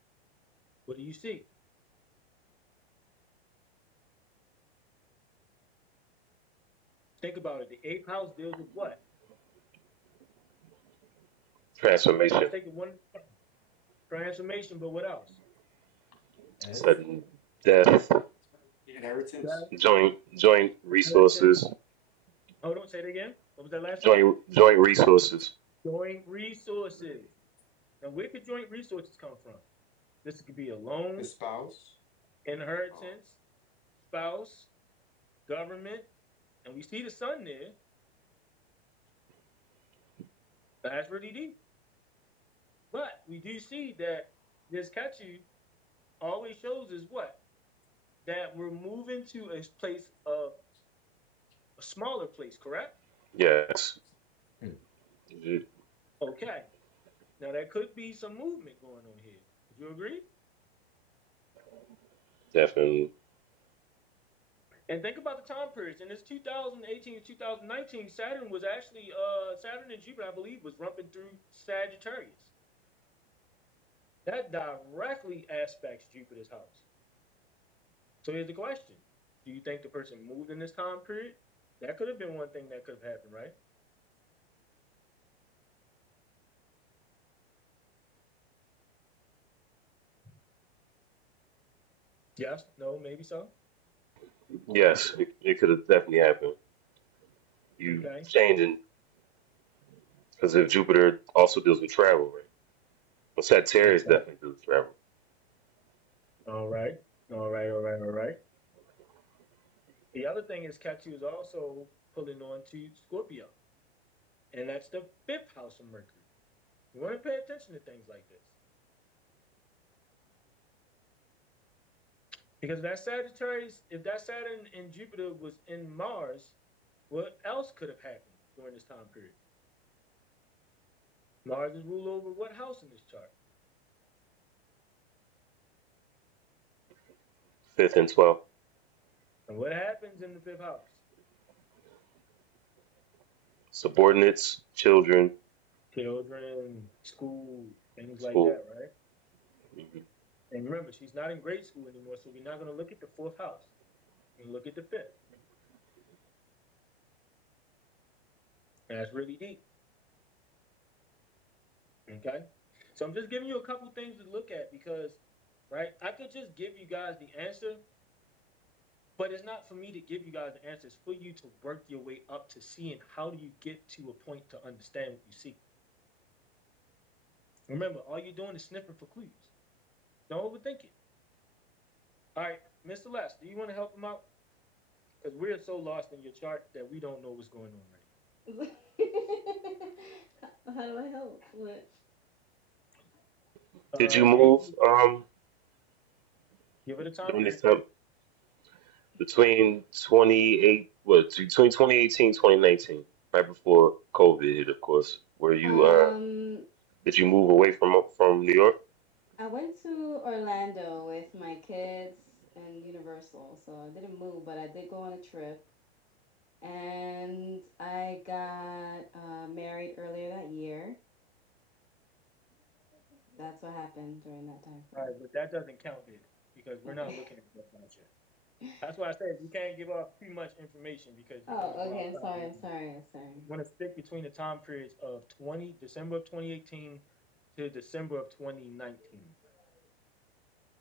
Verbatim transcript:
What do you see? Think about it. The eighth house deals with what? Transformation. Let's take the one transformation, but what else? Sudden death. Inheritance. Joint joint resources. Oh, don't say it again. What was that last joint one? Joint resources. Joint resources. Now, where could joint resources come from? This could be a loan, a spouse, inheritance, spouse, government, and we see the sun there. That's really deep. But we do see that this Ketu always shows us what? That we're moving to a place of a smaller place, correct? Yes. Mm-hmm. Okay. Now, there could be some movement going on here. Would you agree? Definitely. And think about the time periods. In this two thousand eighteen to two thousand nineteen, Saturn was actually, uh, Saturn and Jupiter, I believe, was rumping through Sagittarius. That directly aspects Jupiter's house. So here's the question. Do you think the person moved in this time period? That could have been one thing that could have happened, right? Yes, no, maybe so. Yes, it, it could have definitely happened. You okay. Changing, because if Jupiter also deals with travel, right? Well, Sagittarius okay. definitely deals with travel. All right, all right, all right, all right. The other thing is Ketu is also pulling on to Scorpio, and that's the fifth house of Mercury. You want to pay attention to things like this. Because that Sagittarius, if that Saturn and Jupiter was in Mars, what else could have happened during this time period? Mars is ruled over what house in this chart? Fifth and twelfth. And what happens in the fifth house? Subordinates, children. Children, school, things school. like that, right? Mm-hmm. And remember, she's not in grade school anymore, so we're not going to look at the fourth house. We're going to look at the fifth. That's really deep. Okay? So I'm just giving you a couple things to look at because, right, I could just give you guys the answer, but it's not for me to give you guys the answer. It's for you to work your way up to seeing how do you get to a point to understand what you see. Remember, all you're doing is sniffing for clues. Don't overthink it. All right, Mister Les, do you want to help him out? Because we're so lost in your chart that we don't know what's going on right now. How do I help? What? Did you move? Um, give it a time. time between twenty-eight, what? Between twenty eighteen, twenty nineteen, right before COVID hit, of course. Were you? Uh, um, did you move away from from New York? I went to Orlando with my kids and Universal, so I didn't move, but I did go on a trip. And I got uh, married earlier that year. That's what happened during that time. Right, but that doesn't count it because we're not looking at that yet. That's why I said you can't give off too much information because. Oh, okay. I'm sorry. I'm sorry. I'm sorry. You want to stick between the time periods of twenty December of twenty eighteen to December of twenty nineteen.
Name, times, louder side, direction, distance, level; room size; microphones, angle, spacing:
voice 1, 0.9-1.4 7.2-9.0 12.3-13.3 14.1-15.3 19.4-19.7 21.0-21.5 22.6-24.2 25.8-27.3 28.0-29.6 30.2-31.3 32.4-33.2 34.1-34.7 35.5-36.1 36.6-37.8 40.8-41.6 42.9-44.3 44.7-45.4 46.2-47.4 48.3-50.6 51.8-52.9 56.2-56.7 57.4-59.4 59.8-60.2 64.7-72.3 74.3-76.7 78.2-79.0 79.5-81.4 81.8-83.5 92.4-93.5 97.9-98.3 103.8-104.2 106.5-107.0 107.3-108.4 110.1-111.9 112.1-113.5 114.5-116.0 116.9-118.4 122.6-126.5 127.1-128.2 128.6-129.3 131.4-133.3 139.5-140.9 145.9-148.9 150.5-153.6 154.4-155.1 158.9-159.6 162.1-162.5 162.8-165.1 165.7-167.8 169.2-175.5 177.7-179.3 180.3-180.9 182.4-184.2 185.2-188.0 191.4-191.5 192.9-193.0 193.9-194.7 196.9-197.8 224.9-226.3 226.7-228.0 228.8-232.6 233.3-237.0 237.6-239.3, left 1 dB, 5° left, 0.6 m, -39 dB
voice 2, 11.8-12.5 16.7-17.2 17.6-18.2 19.8-21.7 24.0-25.5 53.3-53.9 55.3-55.6 62.5-63.1 94.5-96.5 97.8-98.8 100.4-102.4 103.4-104.2 104.7-104.9 137.8-138.4 143.7-145.3 148.3-148.5 149.8-149.9 194.0-195.2 197.3-197.8 199.3-203.0 203.3-206.1 207.1-208.7, right 13 dB, 40° right, 0.5 m, -21 dB
voice 3, 18.9-19.6 31.2-31.9 32.9-33.1 54.6-54.8, left 7 dB, 45° left, 2.4 m, -39 dB
voice 4, 188.5-191.8 205.6-206.7 209.4-212.1 212.5-215.6 216.6-221.0 223.3-224.8 226.8-227.3 228.6-228.8 231.5-233.5, left 3 dB, 85° left, 1.7 m, -38 dB
8.3 x 6.3 x 3.3 m
figure-of-eight pair, 105°, 33 cm